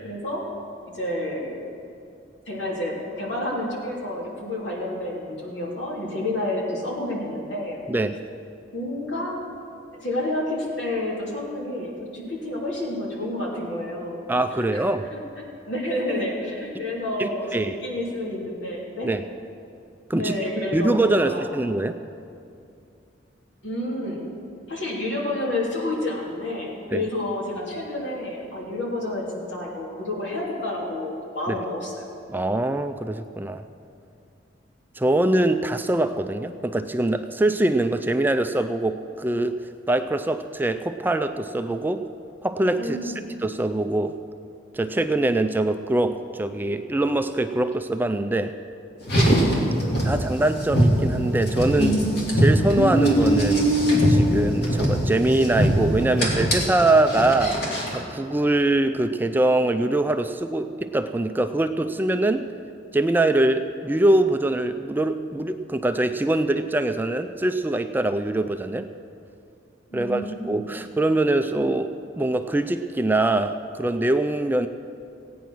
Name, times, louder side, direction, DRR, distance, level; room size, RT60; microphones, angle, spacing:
voice 1, 0.0-0.4 0.9-1.6 2.5-7.8 8.7-9.3 10.0-14.2 14.6-14.8 15.1-19.1 20.2-21.5 23.6-24.2 24.7-32.1 42.8-43.3 69.9-70.6, left 1 dB, 75° left, -3 dB, 3.0 m, -29 dB
voice 2, 14.3-15.1 17.2-17.8 19.0-19.2 20.1-20.3 20.7-22.0 26.9-27.0 31.5-31.6 32.3-33.6 35.0-42.0 42.4-43.1 43.4-44.1 44.7-48.5 50.1-52.0 52.4-53.7 54.1-57.6 57.9-62.5 62.9-68.9 69.9-74.7, right 2 dB, 10° right, 9 dB, 0.3 m, -23 dB
Car, 49.0-58.0, equal, 60° left, 2.5 m, -21 dB
15.5 x 9.3 x 6.1 m, 2.6 s
head